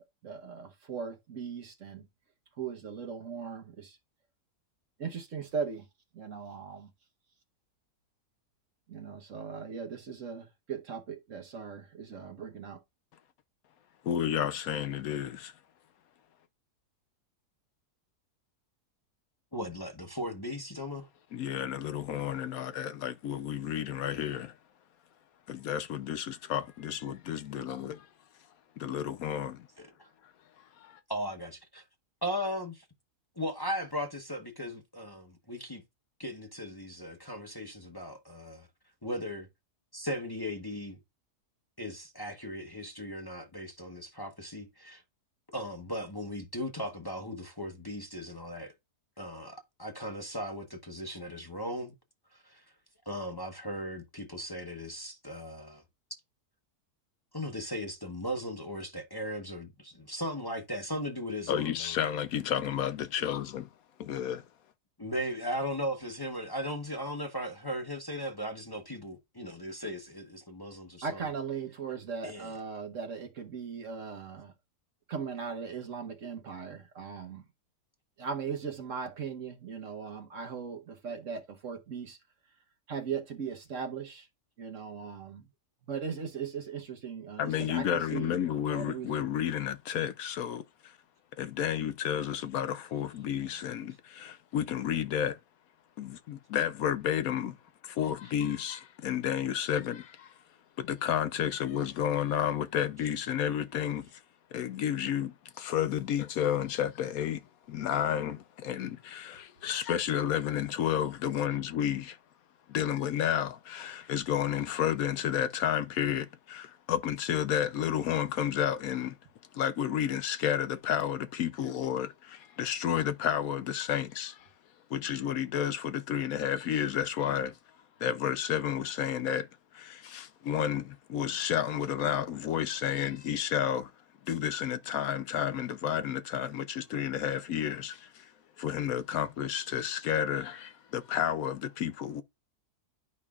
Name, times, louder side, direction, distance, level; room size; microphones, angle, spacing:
voice 1, 0.2-2.1 2.6-4.0 5.0-5.9 6.1-6.9 8.9-12.8 71.0-74.5 75.1-77.4 78.2-82.2 82.9-84.3 84.6-85.5 85.8-88.4 88.7-89.2, right 6 dB, 55° right, 1.3 m, -38 dB
voice 2, 14.0-15.5 21.3-24.5 25.5-28.1 28.8-29.7 30.8-31.0 61.5-63.7 64.0-64.4 87.4-91.0 91.4-95.4 96.0-97.6 97.8-100.3 100.8-104.2 104.5-112.2 112.7-119.2 119.5-124.5 124.9-127.6 128.0-129.5 129.7-133.9 134.2-138.3 138.6-142.2, left 10 dB, 70° left, 1.0 m, -31 dB
voice 3, 19.5-21.1 29.8-30.1 31.1-31.8 32.2-32.8 33.4-35.8 36.2-38.7 39.0-39.5 39.9-41.0 41.8-45.0 45.5-48.7 49.2-51.9 52.3-52.6 53.1-55.8 57.3-61.9 65.0-71.2 72.2-72.5, equal, 20° left, 0.8 m, -37 dB
11.0 x 5.3 x 2.4 m
omnidirectional pair, 1.7 m